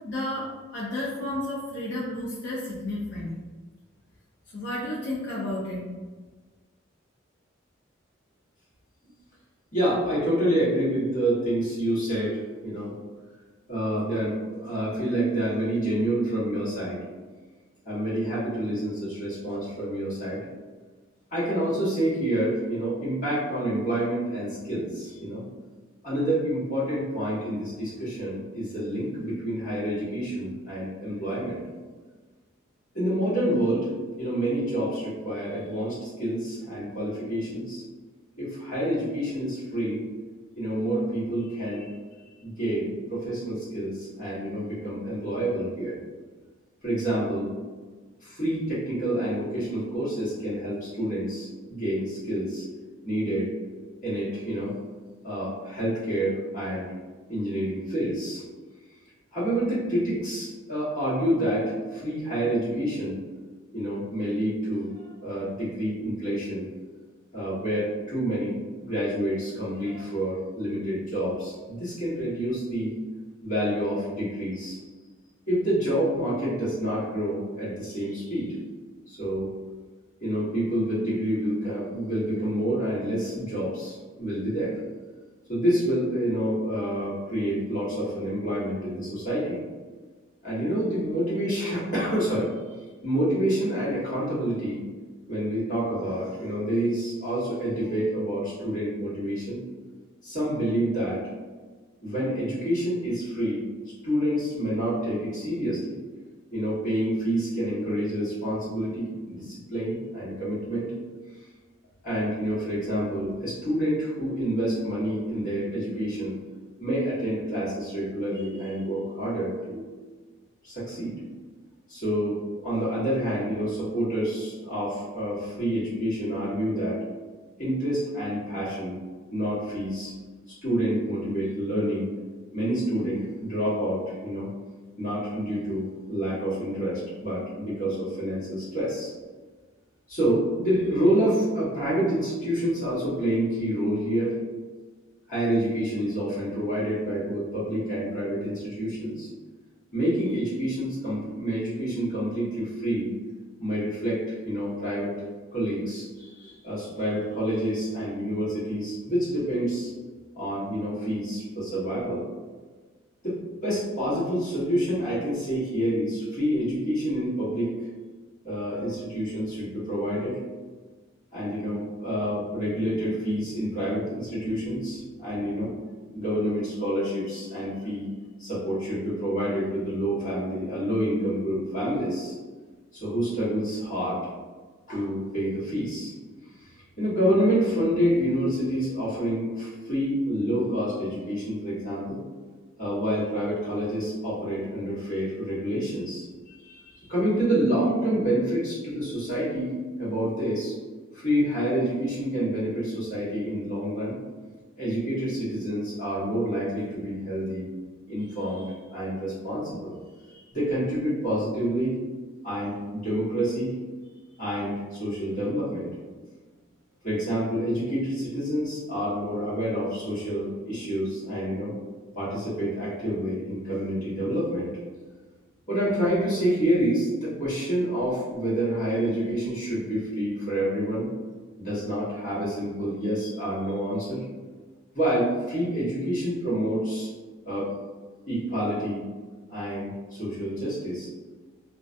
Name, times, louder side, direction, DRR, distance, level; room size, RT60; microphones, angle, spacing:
voice 1, 0.0-3.3 4.5-5.8, left 1 dB, 55° left, -7 dB, 0.4 m, -32 dB
voice 2, 9.7-12.9 13.7-17.0 17.8-20.4 21.3-25.4 26.0-31.6 32.9-33.9 34.2-37.8 38.4-40.0 40.6-41.9 42.4-46.0 46.8-47.5 48.2-52.6 53.0-53.5 54.0-54.7 55.2-56.9 57.3-58.4 59.3-63.2 63.7-66.7 67.3-72.9 73.4-74.8 75.5-78.5 79.1-79.5 80.2-84.7 85.5-89.6 90.4-92.5 93.0-94.8 95.3-99.6 100.2-101.2 102.0-103.6 104.0-106.0 106.5-110.9 112.0-116.4 116.8-119.8 120.6-121.1 121.9-122.4 122.6-127.0 127.6-129.0 129.3-130.1 130.6-132.1 132.5-134.5 135.0-139.1 140.1-144.3 145.3-149.3 149.9-153.1 153.6-155.1 155.5-159.9 160.3-162.2 163.2-167.7 168.4-170.3 171.3-175.7 176.1-178.1 178.4-182.3 182.9-184.2 184.9-186.1 186.6-186.7 187.0-192.2 192.8-200.7 201.1-204.2 204.8-207.7 208.1-209.9 210.3-211.9 212.4-213.7 214.4-215.9 217.0-221.7 222.1-224.7 225.7-231.1 231.6-234.2 234.9-237.1 237.4-237.7 238.3-239.0 239.5-241.1, right 1 dB, 40° left, -10 dB, 1.2 m, -28 dB
2.4 x 2.2 x 2.5 m, 1.4 s
head